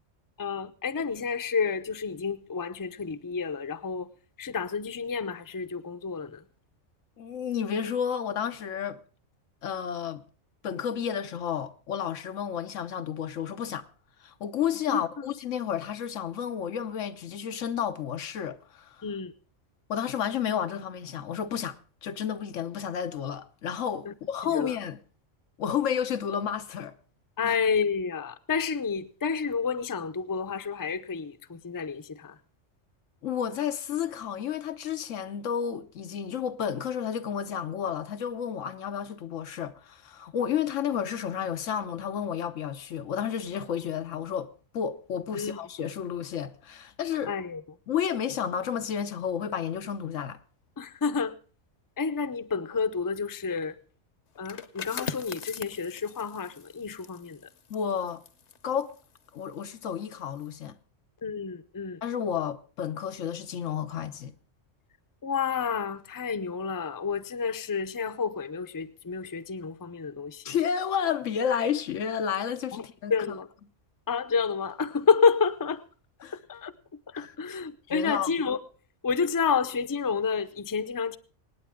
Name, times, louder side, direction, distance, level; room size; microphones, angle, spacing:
voice 1, 0.4-4.1 4.4-6.4 14.9-15.0 19.0-19.3 24.0-24.1 24.5-24.8 27.4-32.4 45.3-45.6 47.3-47.6 50.8-51.3 52.0-53.8 54.4-57.5 61.2-62.0 65.2-70.5 72.7-72.8 73.1-73.5 74.1-75.8 76.3-76.7 77.2-78.6 79.0-81.2, left 5 dB, 25° left, 0.5 m, -29 dB
voice 2, 7.2-9.0 9.6-10.2 10.6-13.9 14.2-19.0 19.9-25.0 25.6-26.9 27.4-27.6 33.2-47.3 47.9-50.4 57.7-58.2 58.6-59.0 59.3-60.8 62.0-64.3 70.4-73.1 76.2-76.4 77.1-77.3 77.9-78.3, left 8 dB, 90° left, 1.2 m, -31 dB
sound 1, 54.4-59.9 60.2-60.5, left 7 dB, 65° left, 1.2 m, -41 dB
26.0 x 9.4 x 3.6 m
omnidirectional pair, 1.3 m